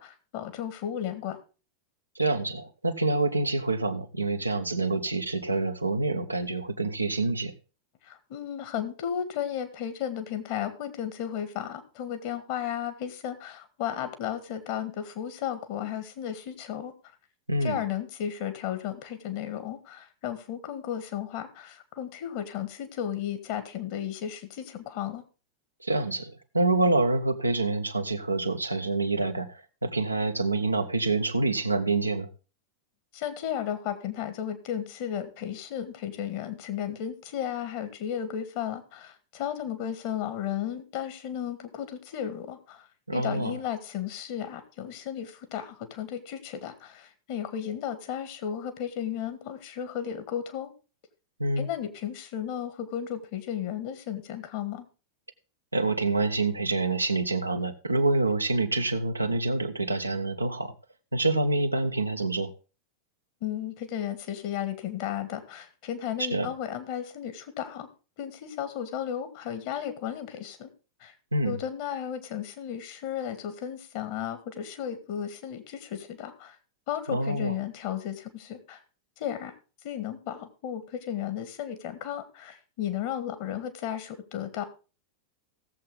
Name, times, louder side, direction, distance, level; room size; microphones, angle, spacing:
voice 1, 0.0-1.4 8.0-16.9 17.6-25.2 33.1-42.8 43.1-50.7 51.6-54.9 63.4-67.9 68.2-70.7 71.0-71.1 71.4-76.6 76.9-78.8 79.2-79.5 79.8-84.6, left 9 dB, 50° left, 1.9 m, -34 dB
voice 2, 2.1-7.5 17.5-17.8 25.8-32.3 43.1-43.6 51.4-51.7 55.7-60.7 61.1-62.5 66.2-66.5 71.3-71.6 77.1-77.5, right 2 dB, 85° right, 1.0 m, -27 dB
16.5 x 7.6 x 3.8 m
figure-of-eight pair, 90°, 0 cm